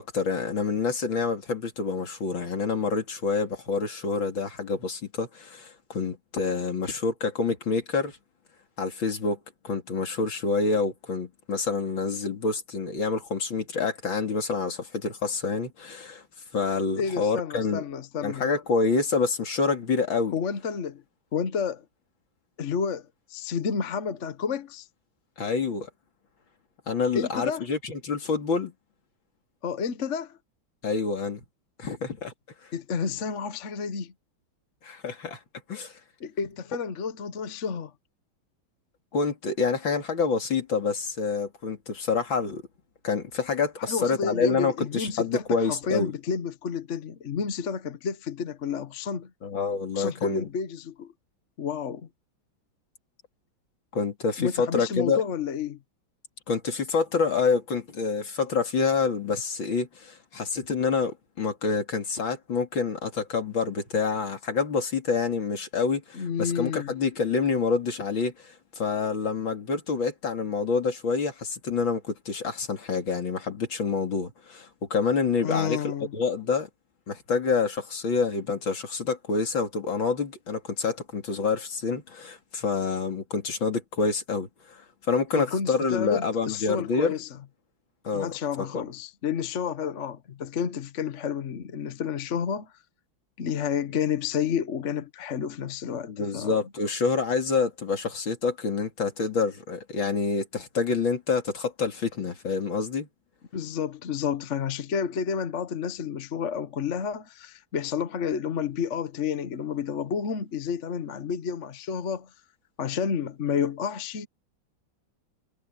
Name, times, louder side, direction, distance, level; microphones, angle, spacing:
voice 1, 0.0-8.2 8.8-9.4 9.6-16.2 16.5-17.8 18.2-20.3 25.4-25.9 26.9-28.7 30.8-31.4 31.8-32.3 34.8-35.4 35.7-35.9 39.1-42.6 43.0-46.1 49.4-50.5 53.9-55.2 56.5-76.7 77.1-84.8 85.1-87.2 88.0-88.3 88.6-88.8 96.1-103.1, left 4 dB, 70° left, 3.5 m, -27 dB
voice 2, 17.0-18.5 20.3-21.0 21.3-21.8 22.6-24.9 27.1-27.6 29.6-30.4 32.7-34.1 36.2-37.9 43.9-49.3 49.9-51.1 51.6-52.1 54.4-55.8 66.1-66.9 75.4-76.1 85.4-87.3 88.1-92.7 93.4-96.6 103.5-112.3 112.8-114.3, left 7 dB, 45° left, 1.2 m, -30 dB
omnidirectional pair, 2.2 m